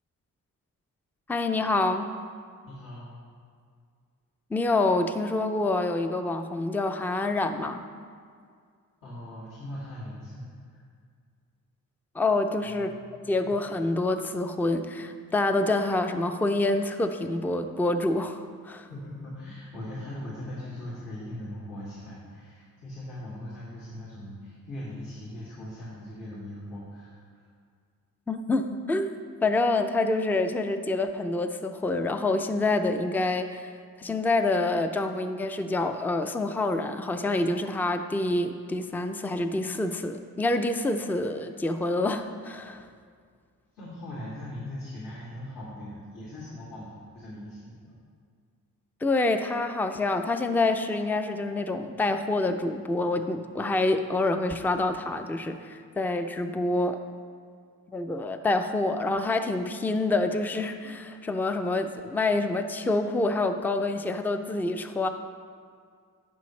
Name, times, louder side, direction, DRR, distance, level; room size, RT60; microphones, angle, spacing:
voice 1, 1.3-2.1 4.5-7.8 12.2-12.9 13.3-18.9 28.3-33.7 34.0-42.9 49.0-57.0 57.9-65.1, left 2 dB, 5° left, 8 dB, 0.4 m, -27 dB
voice 2, 2.7-3.2 9.0-10.8 12.6-13.0 13.4-13.5 18.9-27.2 43.7-47.9, left 1 dB, 70° left, -11 dB, 2.5 m, -40 dB
13.5 x 6.3 x 3.2 m, 2.1 s
cardioid pair, 100°, 33 cm